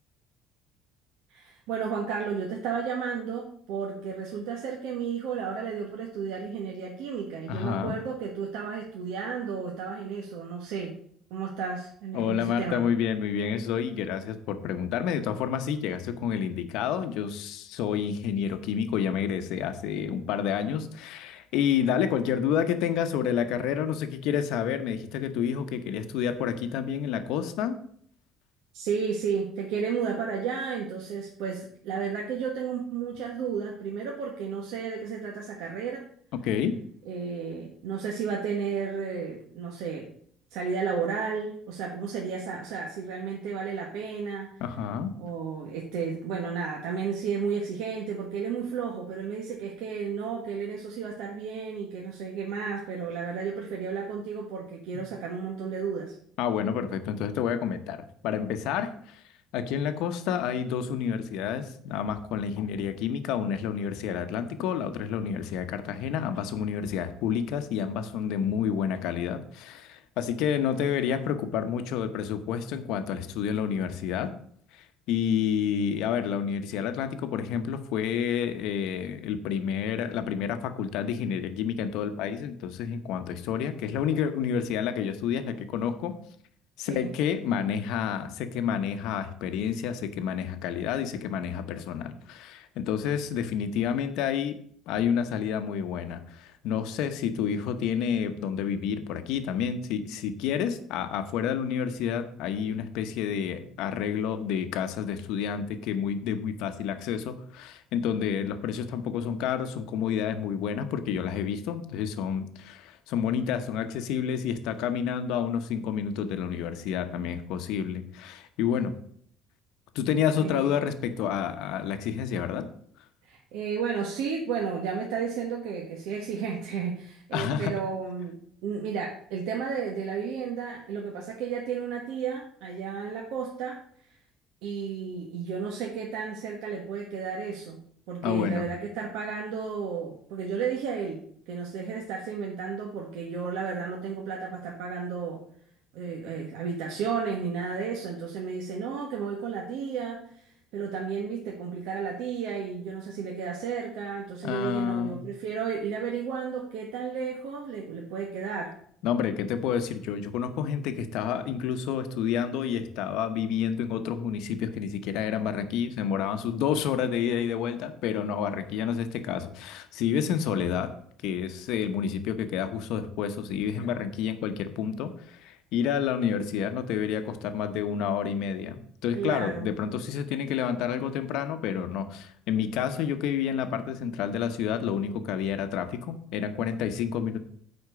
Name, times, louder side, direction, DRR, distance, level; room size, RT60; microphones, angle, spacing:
voice 1, 1.3-10.9 11.3-12.8 28.7-36.0 37.1-40.1 40.5-44.5 45.2-56.1 86.8-87.1 120.4-120.7 123.2-133.8 134.6-137.8 138.1-141.2 141.5-145.4 145.9-150.4 150.7-158.7 179.1-179.7, right 6 dB, 85° right, 0 dB, 1.4 m, -33 dB
voice 2, 7.5-8.0 12.1-27.7 36.4-36.8 44.6-45.1 54.9-55.0 56.4-59.2 59.5-74.3 74.7-86.1 86.8-94.6 94.9-118.9 119.9-122.7 127.3-127.7 138.2-138.7 154.4-155.2 159.0-170.9 171.2-187.4, left 8 dB, 70° left, 9 dB, 0.9 m, -29 dB
9.7 x 4.3 x 6.8 m, 0.62 s
cardioid pair, 180°, 0 cm